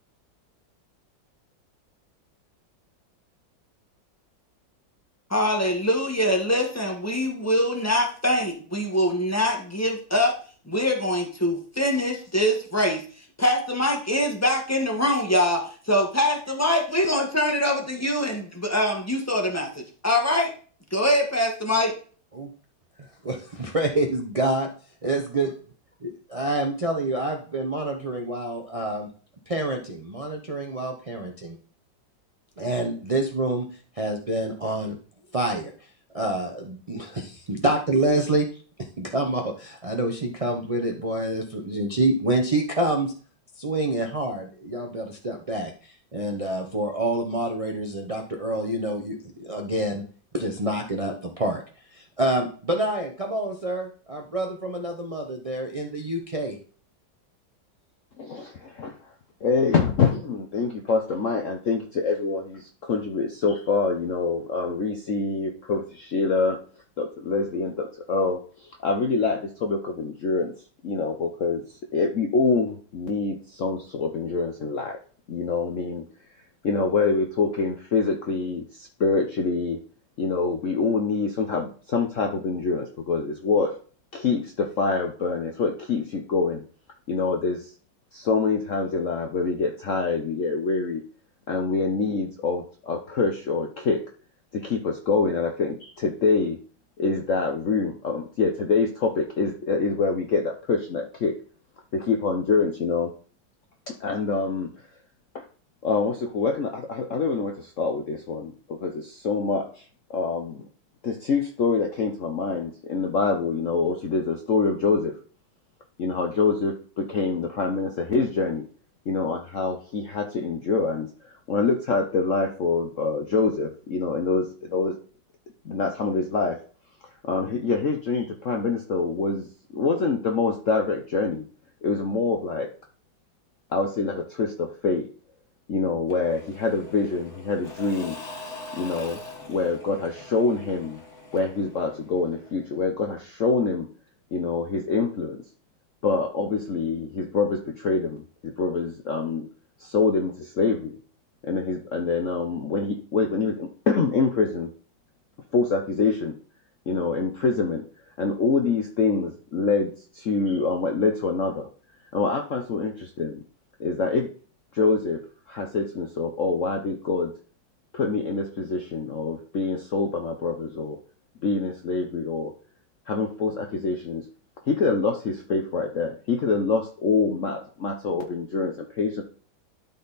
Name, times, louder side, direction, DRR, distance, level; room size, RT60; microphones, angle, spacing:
voice 1, 5.3-10.3 10.7-13.0 13.4-15.6 15.9-20.5 20.9-21.9, left 1 dB, 10° left, 1 dB, 1.3 m, -23 dB
voice 2, 23.0-24.7 25.0-25.5 26.0-29.1 29.5-31.6 32.6-33.7 34.0-35.0 35.3-35.7 36.1-38.5 39.0-43.1 43.6-50.0 50.3-51.6 51.9-56.6, right 1 dB, 65° right, 1 dB, 0.3 m, -27 dB
voice 3, 58.2-58.9 59.4-66.6 67.0-70.5 70.8-71.6 71.9-75.0 75.3-76.0 76.6-79.8 80.2-83.7 84.1-86.6 87.1-87.7 88.1-91.0 91.5-94.0 94.5-96.6 97.0-101.3 101.9-103.1 103.9-104.7 105.3-105.4 105.8-109.7 110.1-110.7 111.0-115.2 116.0-118.6 119.1-121.1 121.5-125.0 125.6-126.6 127.2-129.5 129.7-131.4 131.8-132.7 133.7-135.1 135.7-138.2 138.7-139.2 139.5-141.0 141.3-143.9 144.3-145.4 146.0-149.5 149.8-150.9 151.4-154.7 155.5-156.4 156.9-157.8 158.2-161.7 162.1-163.4 163.8-164.3 164.7-165.2 165.5-167.3 167.9-171.0 171.4-172.5 173.1-174.3 174.7-179.2, left 4 dB, 55° left, 3 dB, 0.9 m, -25 dB
Engine / Mechanisms / Drill, 136.1-142.8, left 3 dB, 40° left, 1.8 m, -43 dB
12.0 x 4.1 x 4.0 m, 0.41 s
omnidirectional pair, 2.1 m